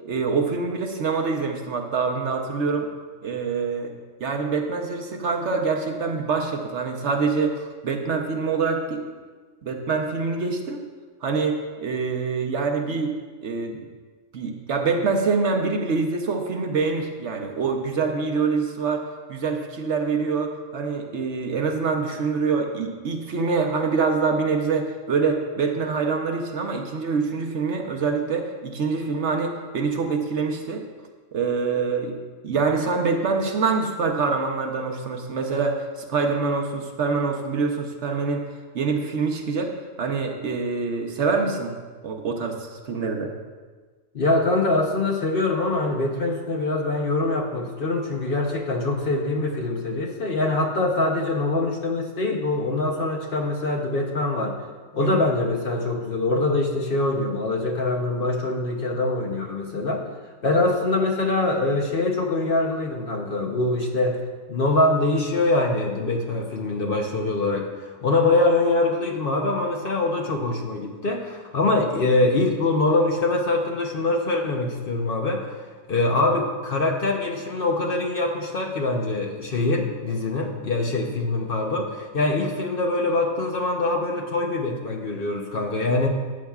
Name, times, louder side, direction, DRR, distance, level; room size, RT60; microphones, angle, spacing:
voice 1, 0.0-2.9 3.2-3.9 4.2-9.0 9.6-10.8 11.2-13.1 13.4-13.8 14.3-19.0 19.3-30.8 31.3-32.2 32.4-38.5 38.7-39.7 40.0-41.8 42.0-43.3 55.0-55.2, right 4 dB, 60° right, 3 dB, 1.1 m, -25 dB
voice 2, 44.1-54.6 54.9-60.0 60.4-64.2 64.5-75.5 75.9-86.1, left 2 dB, 50° left, 2 dB, 0.9 m, -24 dB
13.5 x 8.5 x 2.4 m, 1.4 s
omnidirectional pair, 1.4 m